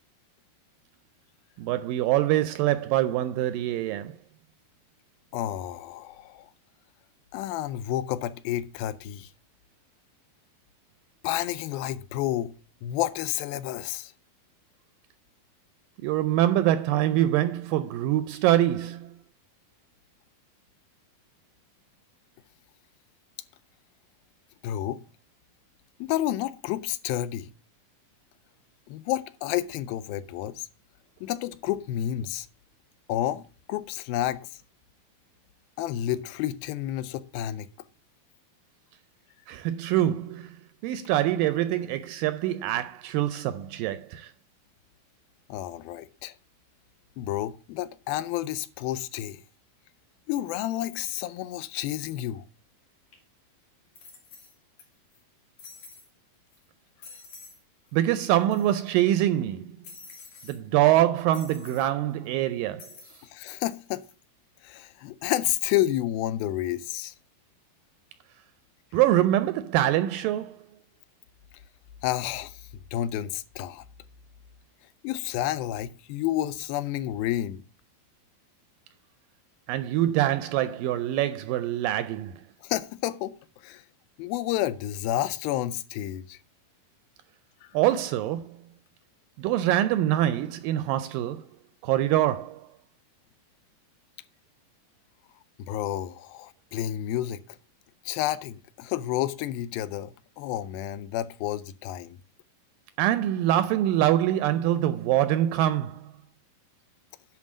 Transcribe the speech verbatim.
But we always slept by one thirty a m. Oh, and woke up at eight thirty, panicking like, bro, what is syllabus? You remember that time we went for group studies? Bro, that was not group study. What I think of it was that was group memes or group snacks and literally ten minutes of panic. True. We studied everything except the actual subject. Alright. Bro, that annual day sports day, you ran like someone was chasing you. Because someone was chasing me. The dog from the ground area. And still you won the race. Bro, remember the talent show? Ah, don't even start. You sang like you were summoning rain. And you danced like your legs were lagging. We were a disaster on stage. Also, those random nights in hostel corridor. Bro, playing music, chatting, roasting each other. Oh man, that was the time. And laughing loudly until the warden come.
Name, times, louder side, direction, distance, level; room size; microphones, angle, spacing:
voice 1, 1.6-4.1 16.0-19.1 39.5-40.6 40.8-44.3 57.9-59.8 60.4-62.9 68.9-70.6 79.7-82.4 87.7-88.6 89.4-91.5 91.8-92.7 103.0-106.1, right 13 dB, 80° right, 2.1 m, -24 dB
voice 2, 5.3-6.5 7.3-9.3 11.2-12.5 12.8-14.1 24.6-25.0 26.0-27.5 28.9-30.7 31.2-32.5 33.1-34.5 35.8-37.7 45.5-46.3 47.2-49.4 50.3-52.4 63.2-64.0 64.6-67.1 72.0-73.9 75.0-77.6 82.6-83.8 84.2-86.4 87.6-87.7 95.6-97.6 98.1-102.2, left 13 dB, 85° left, 2.4 m, -30 dB
sound 1, 53.1-53.2 53.9-54.8 55.1-55.2 55.6-56.1 56.5-56.6 57.0-57.6 57.9-58.0 58.2-58.9 59.8-60.6 61.3-61.9 62.8-63.3 63.8-64.1, left 4 dB, 55° left, 3.3 m, -48 dB
11.0 x 4.4 x 6.2 m
omnidirectional pair, 4.3 m